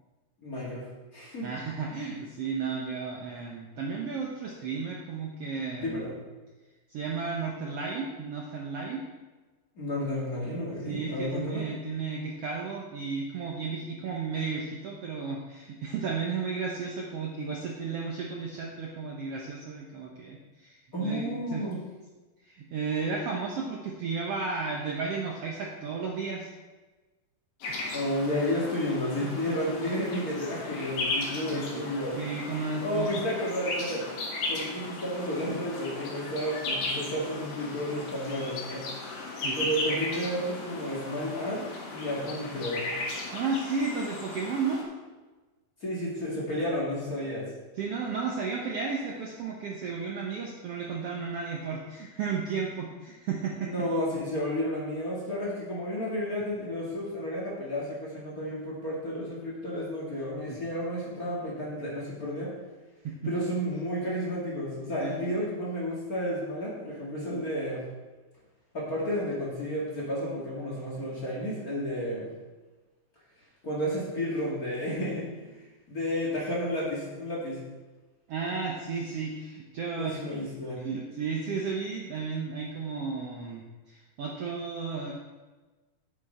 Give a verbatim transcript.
Minecraft. Sí, no, yo em, también veo otro streamer como que em, Dímelo. se llama Northern Lion, Northern Lion. Northernlion, ok. Sí, es A que ver, cuéntame. tiene, tiene, que es calvo y es como bien vieji- es como medio viejito, pero también es muy gracioso, como que igual se pelea mucho con el chat, pero es como de gracioso, y como que le- se- Oh, eh, era famoso porque streamaba The Binding of Isaac todos los días. oh, ya, ya estoy viendo. Sí, tiene, ra- tiene pinta de ser que lo, lo he visto jugar. Sí, como, Oh, como me está acordando ahorita. Porque justo estamos hablando de eso, que me estaba como que sacando un tutorial para Minecraft. Pero sí. pequeño como Smile y a Pokémon. Ah, sí, los de Pokémon, ¿no? Sí, sí, se, se pelearon, no sé si sabías. Sí, no, no, sabían pelear y después como que se volvieron amigos, pero no le contaron a nadie por un tiempo. No, sí, se volvieron amigos. Claro, es que como había una rivalidad entre los subs, en realidad la pelea se ocasionó también por parte de los suscriptores, ¿no? Que uno decía, uno hizo trampa y tal, lo hizo perder. Pero son muy carismáticos. O sea, el video que más me gusta de Smala, por ejemplo, es el de. Aparte de donde consigue, se pasa Pokémon los más los Shinies, el de. Cuando hace speedrun de. de tajar un lápiz. Un lápiz. Ah, sí, sí. Yo, Es buenísimo. eh, sí, sí, eso vi. También hay como otro.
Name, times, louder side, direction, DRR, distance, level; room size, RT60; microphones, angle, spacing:
voice 1, 0.4-0.9 1.1-1.5 5.7-6.1 9.8-11.6 20.9-21.8 27.9-32.2 32.8-34.1 34.5-38.8 39.5-42.9 45.8-47.5 53.6-62.5 63.3-67.8 68.7-72.3 73.6-75.5 75.9-77.6 80.0-80.9, equal, 30° left, -5 dB, 1.8 m, -32 dB
voice 2, 1.4-6.0 6.9-9.0 10.8-21.7 22.4-26.5 27.7-27.8 31.5-31.9 32.1-33.2 39.4-39.7 43.3-44.8 47.8-53.9 60.5-60.6 63.0-63.3 65.0-65.3 78.3-80.2 80.8-85.1, right 5 dB, 90° right, -1 dB, 1.3 m, -33 dB
sound 1, 27.6-44.8, left 2 dB, 70° left, 3.4 m, -36 dB
9.1 x 8.9 x 4.3 m, 1.2 s
omnidirectional pair, 4.1 m